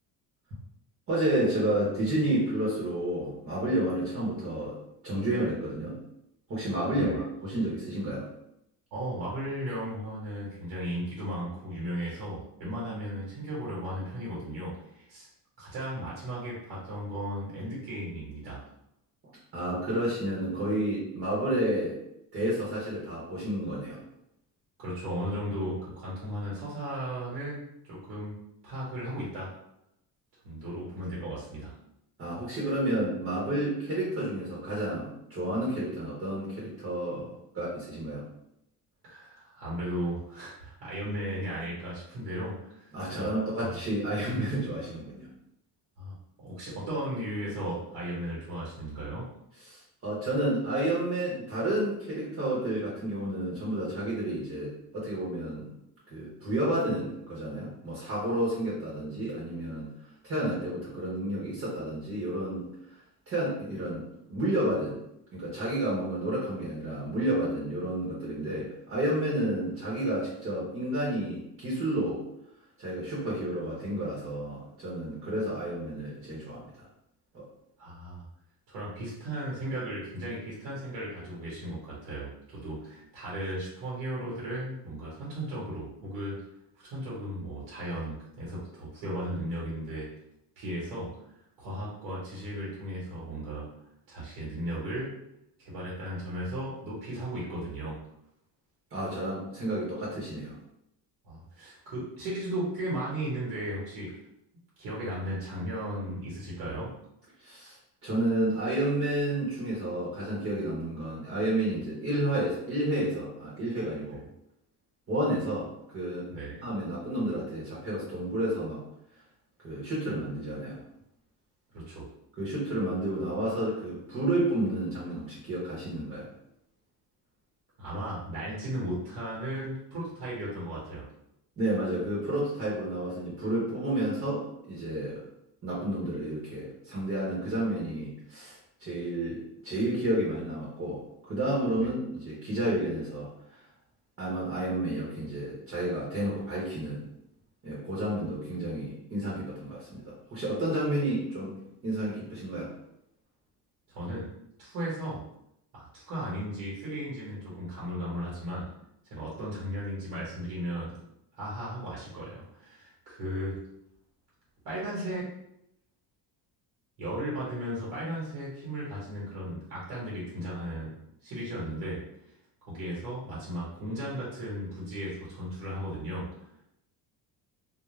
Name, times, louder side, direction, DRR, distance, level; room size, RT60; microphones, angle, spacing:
voice 1, 1.1-4.8 5.0-6.0 6.5-8.3 19.5-22.0 22.3-24.0 32.2-38.3 42.9-45.3 49.6-55.7 56.1-59.9 60.2-62.7 63.3-65.0 65.3-72.2 72.8-76.8 77.3-77.4 98.9-100.6 107.4-107.8 108.0-114.2 115.1-116.3 116.6-118.8 119.6-120.8 122.4-126.3 131.6-135.2 135.6-143.6 144.2-147.1 147.6-151.6 151.8-152.7, right 1 dB, 35° right, -6 dB, 0.8 m, -31 dB
voice 2, 8.9-15.3 15.6-18.6 24.8-28.4 28.6-29.5 30.4-31.7 39.0-43.3 43.6-43.7 46.0-49.3 77.8-78.3 78.7-86.4 86.8-90.1 90.6-91.1 91.6-93.7 94.1-95.2 95.6-98.0 101.2-104.2 104.8-106.9 116.3-116.7 121.7-122.1 127.8-131.0 153.9-154.3 154.6-155.2 155.7-158.7 159.1-161.0 161.4-163.6 164.6-165.3 167.0-170.9 171.2-172.0 172.6-176.3, equal, 80° right, -7 dB, 1.1 m, -36 dB
2.4 x 2.1 x 3.1 m, 0.81 s
cardioid pair, 160°, 37 cm